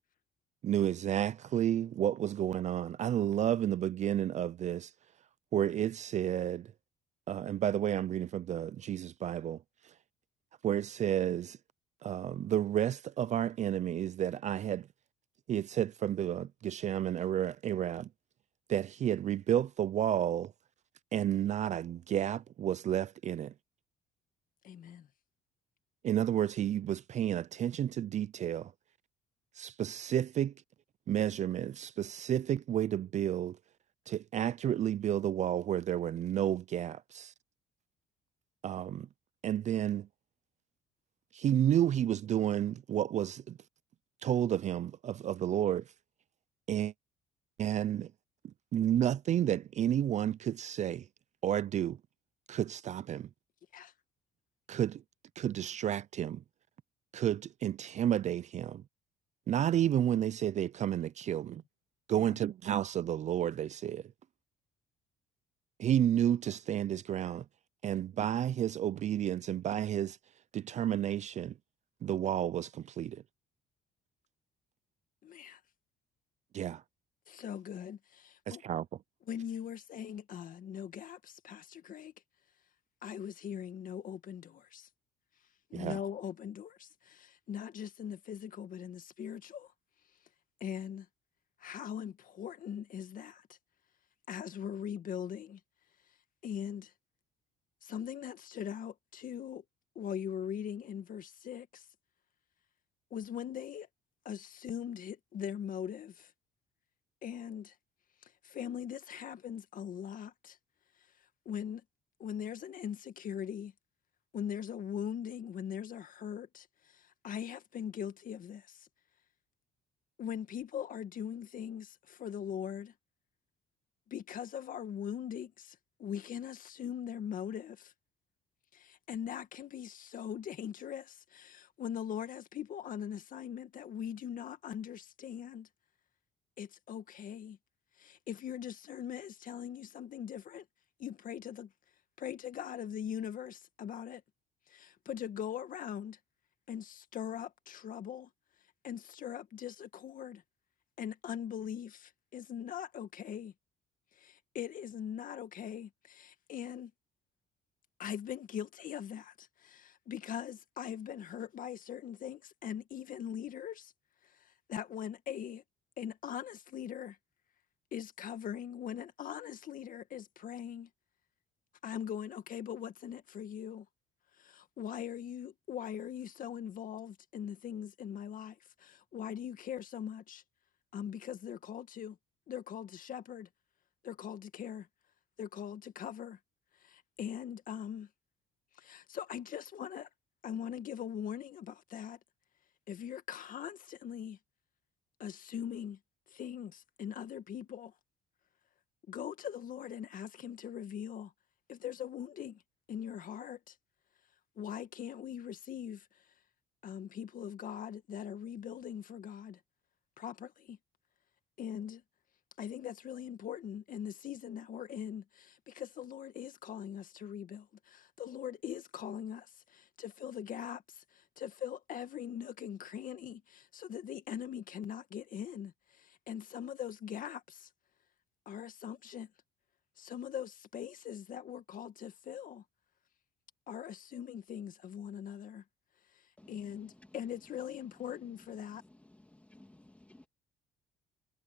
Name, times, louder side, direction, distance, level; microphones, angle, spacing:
voice 1, 0.6-4.9 5.5-6.7 7.3-9.6 10.6-11.6 12.0-14.9 15.5-18.1 18.7-20.5 21.1-23.5 26.0-28.7 29.6-30.5 31.1-33.6 34.1-37.3 38.6-39.1 39.4-40.1 41.3-43.6 44.2-45.8 46.7-46.9 47.6-48.1 48.7-51.1 51.4-52.0 52.5-53.3 54.7-55.0 55.4-56.4 57.1-58.8 59.5-61.6 62.1-64.0 65.8-67.4 67.8-70.2 70.5-71.5 72.0-73.2 76.5-76.8 78.5-78.9 85.7-86.0, right 10 dB, 45° right, 0.4 m, -31 dB
voice 2, 24.6-25.1 53.7-53.9 62.1-62.4 75.2-75.6 77.3-78.6 79.3-82.1 83.0-84.9 85.7-89.7 90.6-91.1 91.6-93.6 94.3-95.6 96.4-96.9 97.8-99.6 100.0-101.9 103.1-103.9 104.3-106.3 107.2-107.8 108.2-110.6 111.5-111.8 112.2-113.7 114.3-118.9 120.2-122.9 124.1-127.9 128.7-135.7 136.6-137.6 138.0-140.6 141.0-141.7 142.2-144.2 144.7-146.2 146.7-148.3 148.8-150.4 151.0-153.5 154.2-156.9 158.0-163.9 164.3-165.6 166.0-167.2 167.9-170.9 171.8-173.9 174.4-180.4 180.9-182.2 182.5-183.5 184.0-184.9 185.4-186.4 186.8-188.1 188.8-190.1 190.4-192.2 192.9-194.4 195.2-196.0 196.3-197.9 199.1-201.3 201.7-202.6 202.9-203.7 204.6-206.1 206.8-209.6 210.2-210.8 211.6-212.0 212.6-227.7 228.5-229.3 230.0-232.6 233.7-235.6 236.1-236.2 236.5-238.8, left 9 dB, 55° left, 1.9 m, -41 dB
voice 3, 236.4-240.3, left 1 dB, 10° left, 2.3 m, -60 dB
cardioid pair, 110°, 17 cm